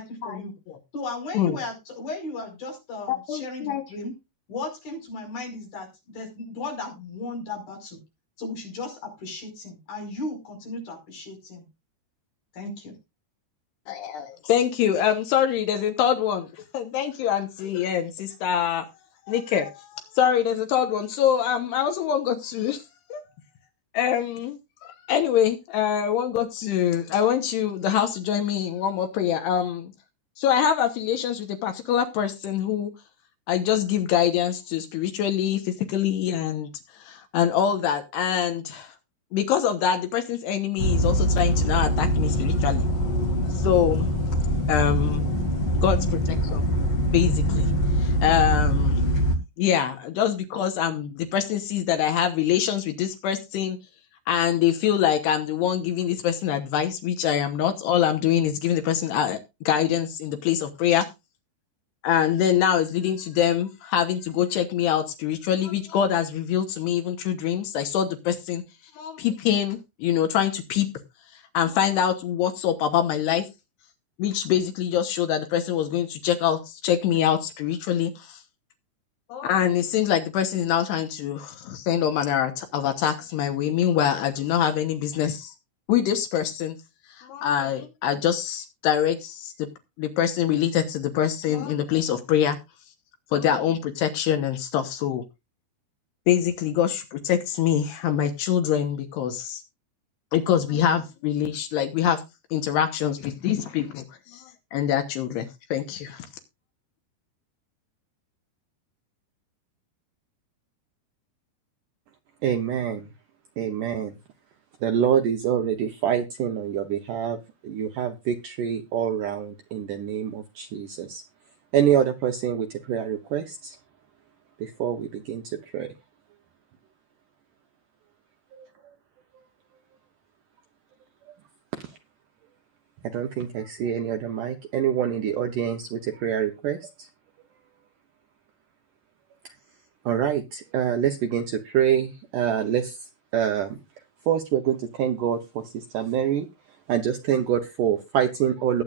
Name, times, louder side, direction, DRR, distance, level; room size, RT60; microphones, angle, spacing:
voice 1, 0.0-0.5 0.9-4.1 4.5-8.0 8.4-11.7 12.5-13.0, left 2 dB, 60° left, 2 dB, 7.0 m, -35 dB
voice 2, 3.1-3.8 13.9-16.5 16.7-18.9 19.3-22.8 23.1-23.2 23.9-29.9 30.4-32.9 33.5-36.7 37.0-38.9 39.3-42.8 43.5-44.1 44.7-45.4 45.8-46.6 47.1-47.7 48.0-49.0 49.6-53.8 54.3-61.1 62.0-68.6 69.0-70.9 71.3-73.4 74.2-78.4 79.3-85.5 85.9-86.8 87.2-89.7 90.0-92.6 93.3-95.2 96.3-99.6 100.3-102.2 102.5-106.3, left 9 dB, 80° left, 7 dB, 3.1 m, -24 dB
sound 1, 40.8-49.4, equal, 40° left, 3.0 m, -23 dB
voice 3, 112.4-113.1 113.6-114.1 114.8-117.4 117.6-121.2 121.7-123.8 124.6-125.4 125.7-125.9 128.5-128.7 133.1-136.8 140.1-143.0 143.3-143.8 144.3-146.5 146.9-148.8, right 9 dB, 75° right, 5 dB, 2.0 m, -25 dB
20.5 x 8.7 x 2.5 m, 0.26 s
omnidirectional pair, 4.8 m